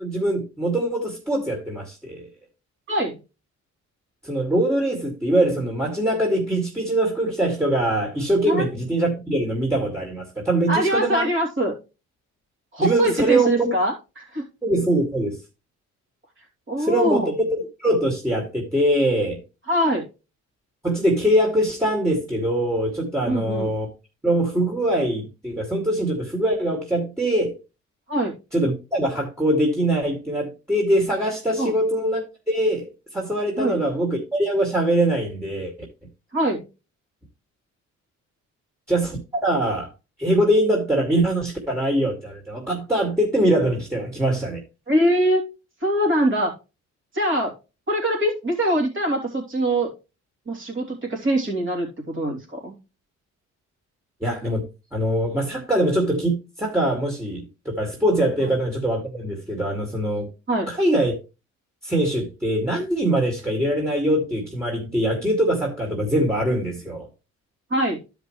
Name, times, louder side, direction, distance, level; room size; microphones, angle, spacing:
voice 1, 0.0-2.3 4.2-11.3 12.8-13.7 14.6-15.4 16.8-17.3 17.6-19.4 20.8-23.9 24.2-27.5 28.5-35.7 38.9-39.9 40.2-44.6 54.2-54.6 54.9-60.3 60.7-61.1 61.8-67.1, right 1 dB, 10° right, 2.3 m, -23 dB
voice 2, 2.9-3.2 8.4-8.7 10.7-11.8 12.7-14.4 16.7-17.3 19.7-20.1 23.2-23.7 28.1-28.3 31.6-31.7 33.6-33.8 36.3-36.6 44.9-45.4 45.8-46.5 47.1-47.5 47.9-49.9 50.5-52.7 60.5-60.7 67.7-68.0, right 1 dB, 40° right, 3.1 m, -23 dB
12.5 x 5.1 x 3.2 m
cardioid pair, 90°, 30 cm